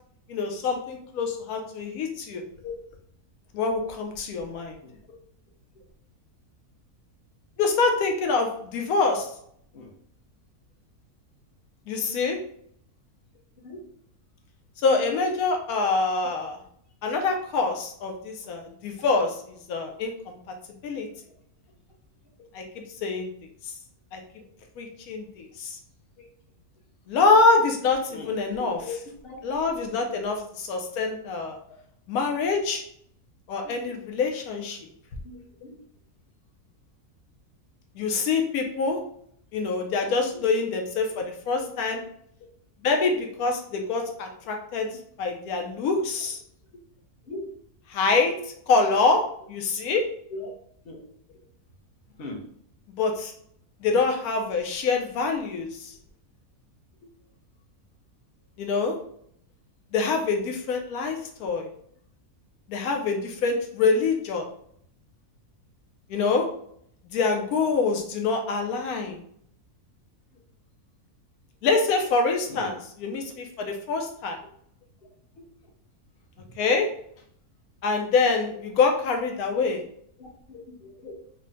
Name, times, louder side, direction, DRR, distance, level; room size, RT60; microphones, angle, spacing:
voice 1, 0.3-2.4 3.5-4.8 7.6-9.3 11.9-12.4 14.8-16.6 17.0-20.3 20.8-21.1 22.5-22.6 23.0-23.3 24.1-24.2 24.8-25.8 27.1-28.8 29.4-31.6 32.1-32.8 33.5-34.8 38.0-39.0 39.5-42.0 42.8-44.9 45.2-46.4 47.9-49.2 49.5-50.0 53.0-53.3 53.8-55.9 58.6-59.0 59.9-61.7 62.7-64.5 66.1-66.4 67.1-69.2 71.6-74.4 76.6-76.9 77.8-79.8, left 4 dB, 80° left, 3 dB, 1.1 m, -25 dB
voice 2, 28.1-28.9 29.2-29.4 30.0-30.2 33.6-33.7 35.2-35.7 41.6-41.7 47.2-47.4 50.3-50.5 50.8-51.0 52.2-52.4 72.5-72.7 76.4-76.6 79.6-79.7 80.2-81.2, left 3 dB, 50° left, 0 dB, 0.9 m, -40 dB
3.4 x 2.1 x 3.8 m, 0.66 s
omnidirectional pair, 1.5 m